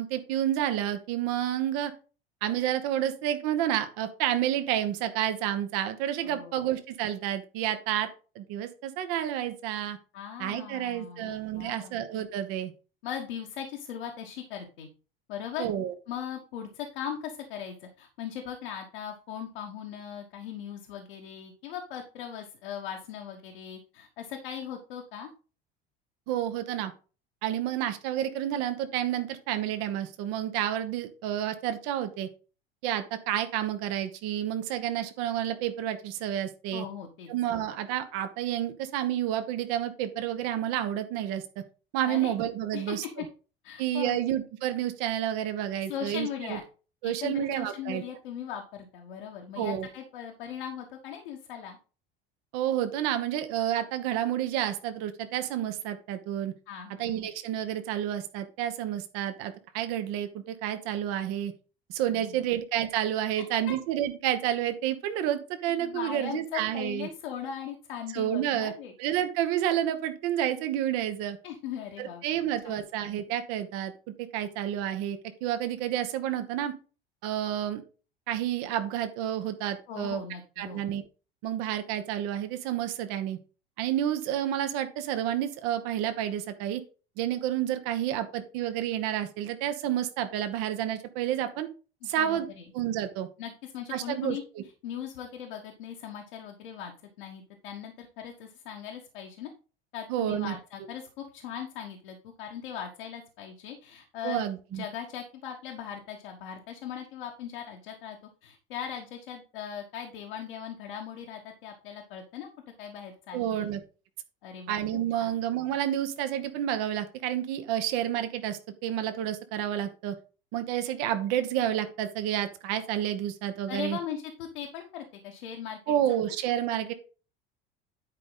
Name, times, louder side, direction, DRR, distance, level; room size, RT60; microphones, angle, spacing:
voice 1, 0.0-1.9 2.4-8.1 8.3-10.0 10.4-12.7 15.6-15.9 26.3-26.9 27.4-32.3 32.8-36.8 37.3-41.6 41.9-43.2 43.8-46.6 47.0-48.0 49.6-49.9 52.5-56.5 57.0-61.5 61.9-67.1 68.1-68.7 69.0-71.4 72.0-73.9 74.2-76.7 77.2-77.8 78.3-80.2 80.6-81.0 81.4-83.4 83.8-86.8 87.2-91.7 92.0-92.5 92.7-93.3 93.9-94.6 100.1-100.5 104.2-104.8 113.3-113.8 114.7-120.2 120.5-124.0 125.9-126.9, right 11 dB, 55° right, 9 dB, 1.2 m, -30 dB
voice 2, 6.2-6.7 10.1-11.9 13.0-14.9 15.3-15.7 16.1-25.3 36.7-37.7 42.1-42.3 42.7-43.2 43.6-44.2 45.9-46.6 47.0-51.8 56.7-57.2 62.1-62.4 63.7-63.8 65.7-68.9 71.4-72.2 72.6-72.8 79.9-80.9 92.0-92.7 93.4-94.4 94.8-96.9 97.2-99.5 99.9-108.2 108.4-112.5 112.8-113.7 114.4-114.8 115.2-115.4 123.7-125.8, left 8 dB, 65° left, 2 dB, 1.5 m, -39 dB
10.5 x 5.0 x 4.0 m, 0.36 s
figure-of-eight pair, 70°, 29 cm